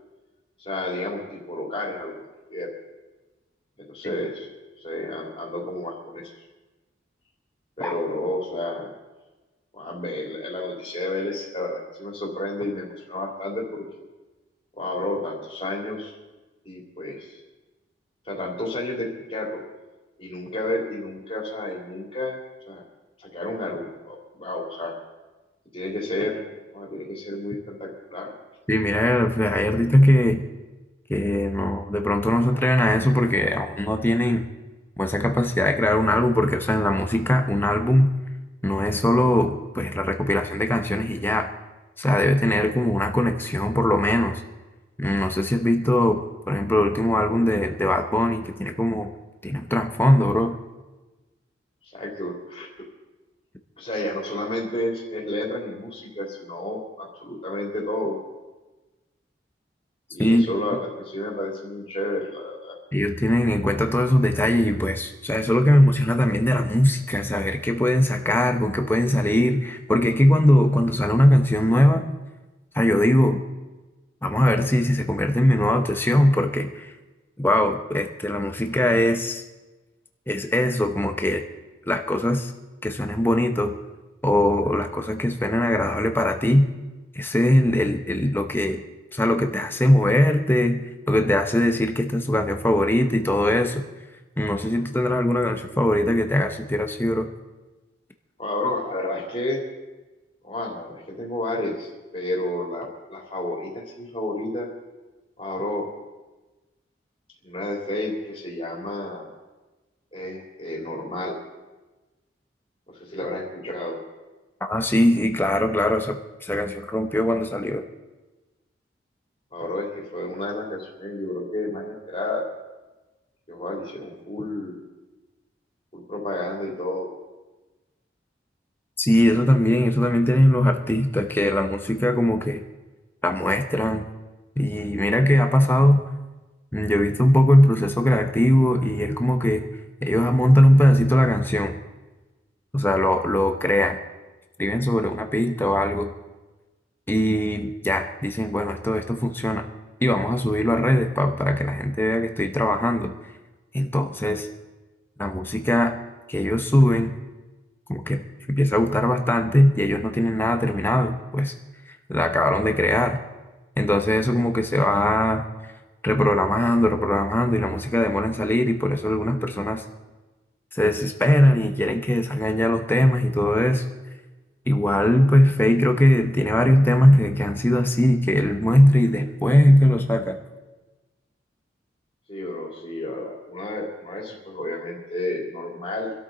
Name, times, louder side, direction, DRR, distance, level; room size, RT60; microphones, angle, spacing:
voice 1, 0.6-2.2 2.5-2.7 3.8-4.5 4.8-6.3 7.8-8.9 9.7-13.8 14.7-16.1 16.6-17.4 18.2-19.6 20.2-22.4 22.7-22.8 23.2-25.0 25.7-26.5 26.7-28.3 51.9-52.7 53.8-58.2 60.1-62.8 98.4-99.6 100.4-104.7 105.4-105.9 107.4-109.3 110.1-111.4 112.9-114.0 119.5-122.4 123.5-124.8 125.9-127.1 182.3-186.1, left 1 dB, 30° left, -1 dB, 3.1 m, -31 dB
voice 2, 28.7-30.4 31.1-34.5 35.0-38.1 38.6-41.5 42.0-44.4 45.0-49.1 49.4-50.5 60.2-60.4 62.9-72.0 72.7-73.4 74.2-76.9 77.4-79.4 80.3-81.4 81.9-82.5 82.8-83.8 84.2-86.7 87.1-88.8 89.1-93.8 94.4-97.3 114.6-117.8 129.0-132.6 133.2-134.0 134.6-136.0 136.7-139.6 140.0-141.8 142.7-144.0 144.6-146.1 147.1-149.7 150.0-153.1 153.7-154.5 155.2-156.0 156.3-157.1 157.9-161.5 161.9-163.2 163.8-165.4 166.0-169.8 170.7-173.8 174.7-180.4, left 1 dB, 10° left, 6 dB, 0.9 m, -20 dB
25.0 x 13.0 x 4.0 m, 1.2 s
head